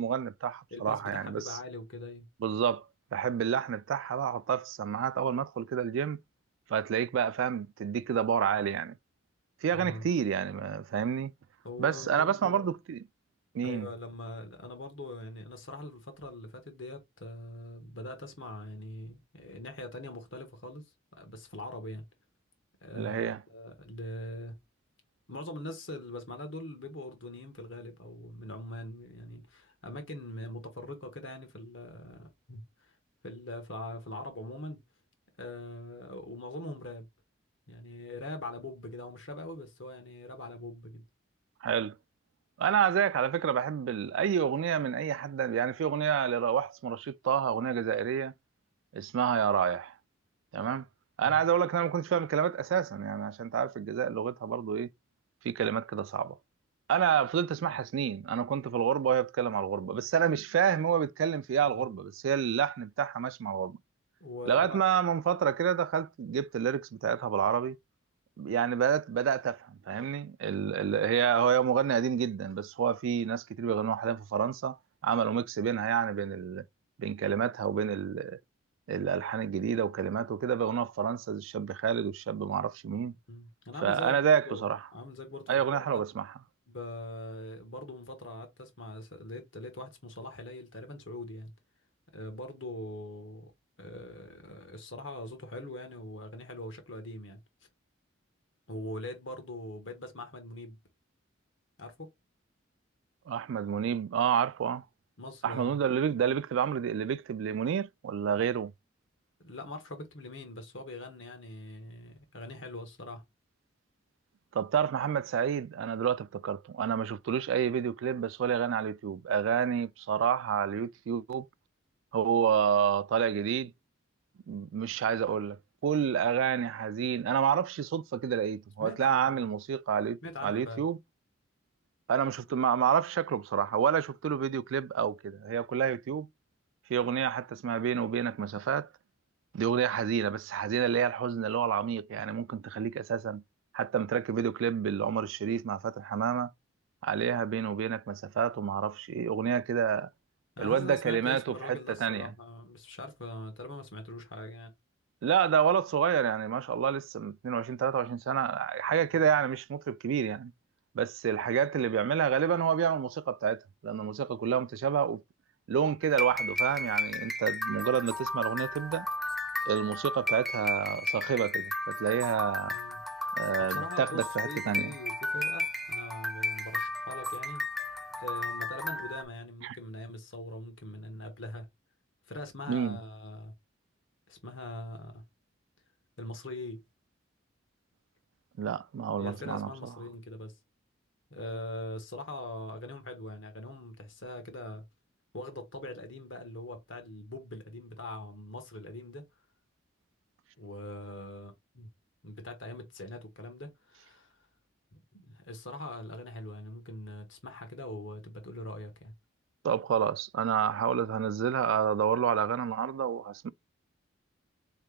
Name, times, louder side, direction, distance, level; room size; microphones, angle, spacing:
voice 1, 0.0-1.4 2.4-2.8 3.1-6.2 6.7-9.0 9.6-11.3 11.8-13.0 13.5-13.9 22.9-23.4 41.6-42.0 42.6-48.3 48.9-49.9 50.5-50.9 51.2-54.9 55.4-56.4 56.9-63.8 64.5-67.8 68.4-74.8 75.0-76.6 77.0-78.4 78.9-83.1 83.8-84.8 85.5-86.3 103.3-104.8 105.4-108.7 114.5-121.5 122.1-123.7 124.5-131.0 132.1-136.3 136.9-138.9 139.5-143.4 143.7-146.5 147.0-150.1 150.6-152.3 155.2-160.5 160.9-165.2 165.7-169.1 169.7-172.8 173.4-174.9 179.6-179.8 182.7-183.0 188.6-189.7 209.6-213.5, right 8 dB, 85° right, 0.3 m, -29 dB
voice 2, 0.7-2.3 9.7-10.0 11.6-12.7 13.6-20.9 21.1-22.0 22.8-24.5 25.3-32.6 33.2-34.8 35.4-37.1 37.7-41.0 51.2-51.4 61.7-62.1 64.2-64.8 83.3-86.0 86.7-91.5 92.1-93.5 93.8-97.4 98.7-100.8 101.8-102.1 105.2-105.8 109.4-113.2 128.8-129.5 130.2-130.8 150.6-154.7 159.1-159.3 172.6-173.0 173.4-177.6 178.2-181.7 182.3-183.5 184.3-185.2 186.2-186.8 189.2-190.5 191.3-194.8 195.3-199.2 200.6-201.9 202.2-204.3 204.9-209.1, left 1 dB, 80° left, 1.3 m, -42 dB
sound 1, 166.0-179.2, left 1 dB, ahead, 0.4 m, -34 dB
3.8 x 3.3 x 3.4 m
head